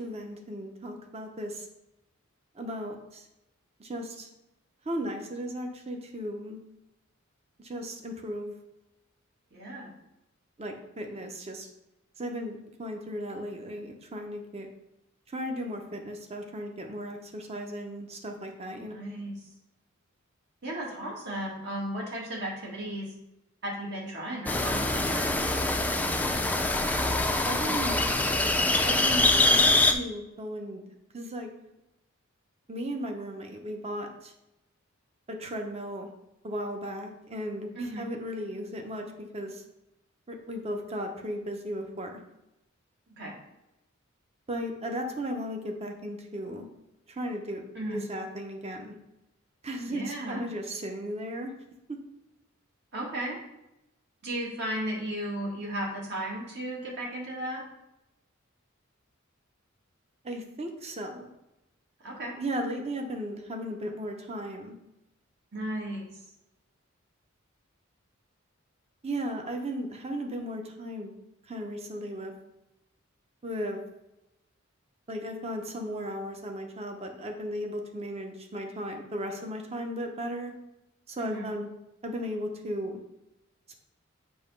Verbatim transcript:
vent and talk about this, about just how nice it is actually to just improve. Yeah. Like fitness, just because I've been going through that lately, trying to get, trying to do more fitness stuff, trying to get more exercise and stuff like that, you know. Nice. Yeah, that's awesome. Um, what types of activities have you been trying right now? Because like me and my roommate, we bought a treadmill a while back, and we Mm-hmm. haven't really used it much because we we both got pretty busy with work. Okay. But uh, that's what I want to get back into trying to do use Mm-hmm. that thing again, because it's kind Yeah. of just sitting there. Okay. Do you find that you you have the time to get back into that? I think so. Okay. Yeah, lately I've been having a bit more time. Nice. Yeah, I've been having a bit more time kind of recently with with like I've got some more hours on my job, but I've been able to manage my time, the rest of my time a bit better. So I've Mm-hmm. done, I've been able to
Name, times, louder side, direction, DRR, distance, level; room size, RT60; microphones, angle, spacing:
voice 1, 0.0-1.7 2.6-3.0 3.8-4.3 4.9-6.6 7.6-8.5 10.6-11.7 12.2-14.7 15.3-18.9 27.5-28.0 28.8-30.8 31.1-31.5 32.7-34.3 35.3-36.1 36.4-39.6 40.3-42.2 44.5-46.7 47.2-47.6 47.9-48.9 49.6-51.5 60.2-61.3 62.4-64.7 69.0-71.1 71.5-72.3 73.4-73.8 75.1-80.5 81.1-81.7 82.0-83.0, equal, 30° right, 3 dB, 0.9 m, -36 dB
voice 2, 9.5-9.9 18.9-19.3 20.6-23.1 23.6-25.4 37.7-38.0 43.2-43.4 47.7-48.0 49.9-50.4 52.9-53.4 54.2-57.6 62.0-62.3 65.5-66.0 81.2-81.5, right 1 dB, 55° right, -3 dB, 1.9 m, -35 dB
sound 1, 24.5-29.9, left 2 dB, 10° left, 0.4 m, -24 dB
7.3 x 3.0 x 5.4 m, 0.90 s
head